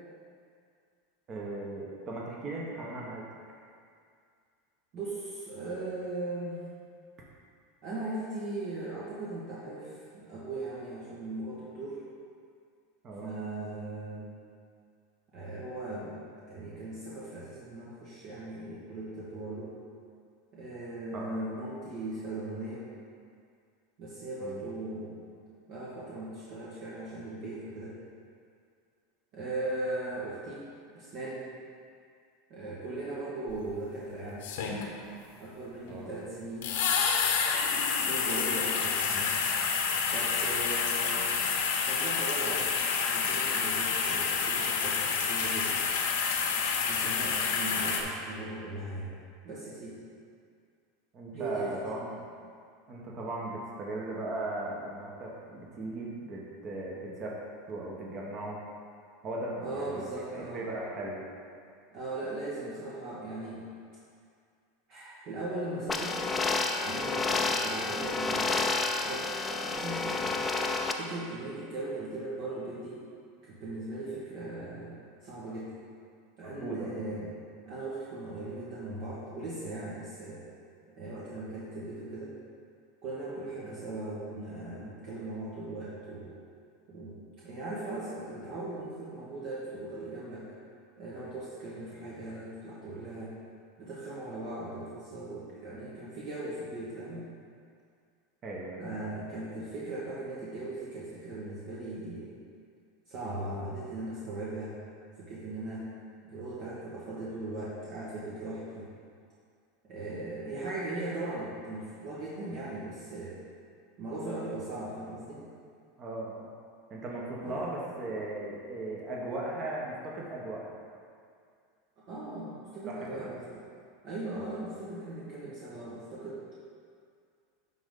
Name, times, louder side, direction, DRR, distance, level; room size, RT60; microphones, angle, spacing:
voice 1, 1.3-3.2 13.0-13.3 21.1-21.4 24.4-24.6 35.9-36.1 47.3-47.5 51.1-52.2 52.9-57.3 57.7-58.6 59.2-60.0 60.3-61.2 76.4-76.9 83.6-83.7 98.4-99.1 116.0-116.5 116.9-120.7 122.9-123.3, right 2 dB, 35° right, -3 dB, 1.2 m, -38 dB
voice 2, 4.9-6.6 7.8-12.0 13.2-14.3 15.3-19.7 20.5-22.8 24.0-25.2 25.7-28.0 29.3-30.6 30.9-31.4 32.5-34.4 35.4-36.7 38.0-39.3 40.1-41.3 41.9-42.7 43.1-45.8 46.9-49.1 49.4-50.0 51.3-51.7 59.6-60.6 61.9-63.6 64.9-66.3 66.8-68.7 69.0-70.4 70.9-73.0 73.4-75.7 76.4-77.3 77.6-80.4 81.0-82.3 83.0-86.3 86.9-90.5 91.0-93.4 93.8-97.3 98.8-102.3 103.1-104.8 105.2-105.9 106.2-108.9 109.8-113.4 114.0-115.4 117.4-117.6 122.1-123.6 124.0-126.4, right 2 dB, 55° right, -7 dB, 1.4 m, -38 dB
sound 1, 33.5-33.6 34.4-35.2 36.6-48.0, left 6 dB, 75° left, 0.9 m, -28 dB
sound 2, 65.9-70.9, left 3 dB, 20° left, 0.5 m, -30 dB
11.0 x 3.7 x 3.9 m, 2.2 s
supercardioid pair, 110°, 0 cm